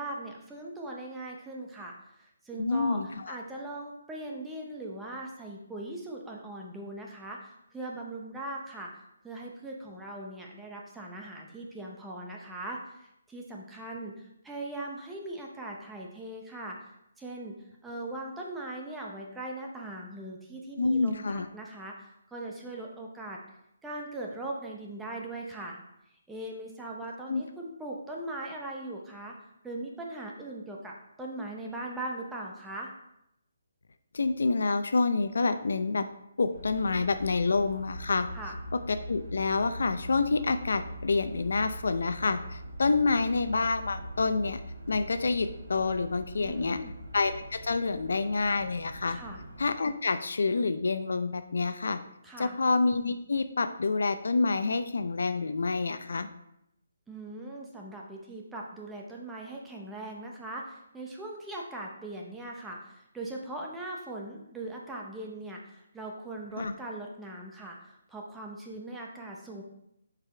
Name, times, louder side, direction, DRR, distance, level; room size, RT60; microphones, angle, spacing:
voice 1, 0.0-3.0 3.3-16.8 17.2-17.6 17.8-23.4 23.8-25.8 26.3-29.4 29.6-32.9 38.3-38.5 46.4-46.9 49.1-49.4 52.2-52.6 57.1-69.6, right 1 dB, 5° right, -1 dB, 0.7 m, -40 dB
voice 2, 2.6-3.4 20.8-21.5 27.3-27.4 34.1-36.0 36.4-38.3 38.9-44.6 44.9-46.8 47.1-49.2 49.6-52.0 52.4-56.3 66.6-66.7, left 4 dB, 75° left, 10 dB, 0.5 m, -28 dB
sound 1, 36.5-49.6, right 1 dB, 85° right, 2.2 m, -42 dB
8.4 x 4.9 x 3.3 m, 0.81 s
hypercardioid pair, 165°, 0 cm